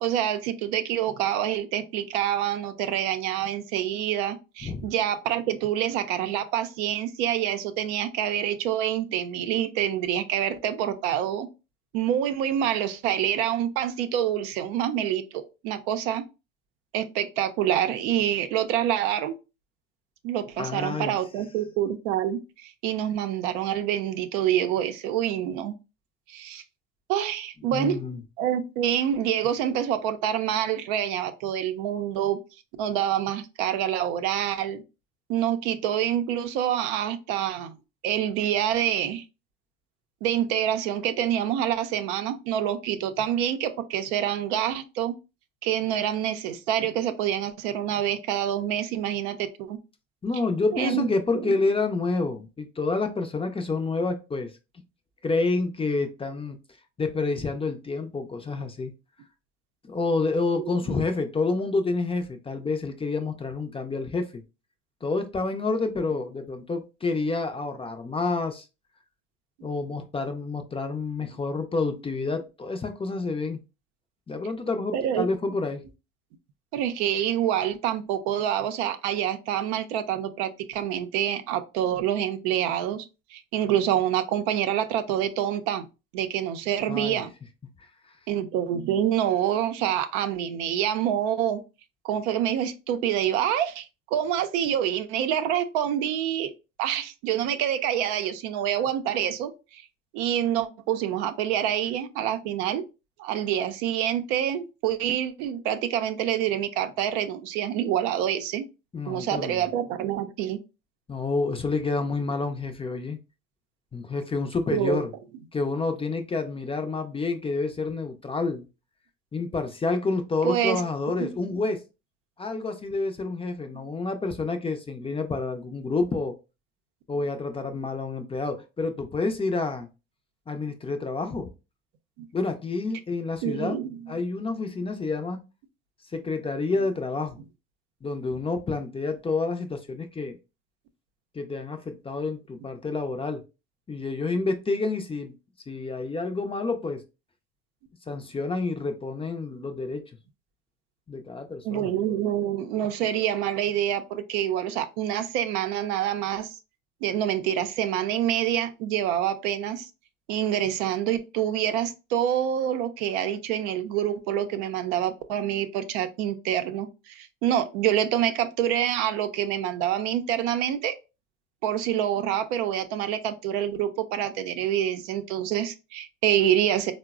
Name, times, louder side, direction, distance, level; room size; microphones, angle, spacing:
voice 1, 0.0-11.5 11.9-16.2 16.9-19.3 20.2-25.7 26.3-26.6 27.1-27.9 28.4-32.4 32.8-34.8 35.3-37.8 38.0-39.2 40.2-45.1 45.6-49.8 50.7-51.1 51.4-51.5 60.6-60.7 74.9-75.3 76.7-83.0 83.3-85.9 86.1-87.3 88.3-91.6 92.0-93.9 94.1-96.5 96.8-99.8 100.1-102.8 103.2-108.6 109.1-110.6 114.7-115.0 120.4-120.8 121.2-121.3 132.2-132.3 133.4-133.9 151.6-156.5 157.0-159.9 160.3-170.9 171.6-176.9, right 10 dB, 80° right, 0.5 m, -26 dB
voice 2, 20.6-21.2 27.7-28.2 50.2-54.5 55.2-56.6 57.0-58.9 59.9-64.4 65.0-68.7 69.6-73.6 74.3-75.8 86.9-87.2 87.8-87.9 108.9-109.6 111.1-113.2 113.9-115.1 115.5-118.7 119.3-121.8 122.4-126.3 127.1-129.9 130.5-131.5 132.3-135.4 136.1-137.4 138.0-140.4 141.3-143.4 143.9-145.3 145.7-147.0 148.1-150.0 151.1-151.9, left 3 dB, 15° left, 0.4 m, -28 dB
3.8 x 2.0 x 2.3 m
supercardioid pair, 85°, 33 cm